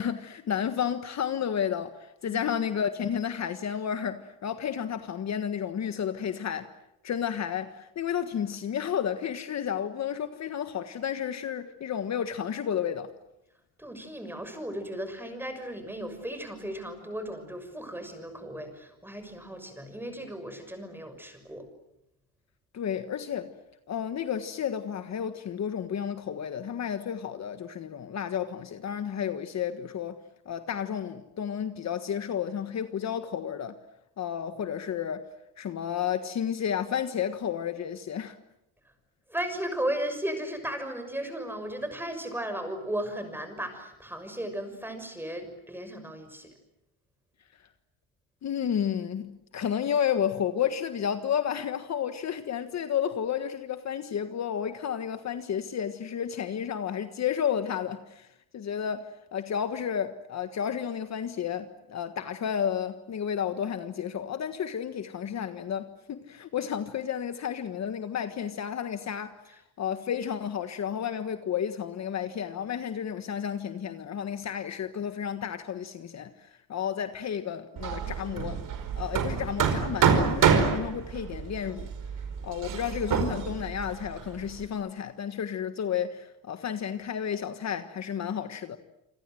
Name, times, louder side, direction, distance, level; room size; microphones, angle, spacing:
voice 1, 0.0-6.7 7.0-13.1 22.7-23.5 23.9-30.2 30.4-33.8 34.2-35.3 35.6-38.4 48.4-78.6 79.0-81.9 82.4-88.8, left 8 dB, 45° left, 1.5 m, -32 dB
voice 2, 13.8-21.7 39.3-46.5, right 1 dB, 5° right, 6.4 m, -35 dB
Hammer, 77.8-84.6, right 6 dB, 60° right, 5.1 m, -27 dB
28.0 x 26.0 x 7.8 m
cardioid pair, 140°, 36 cm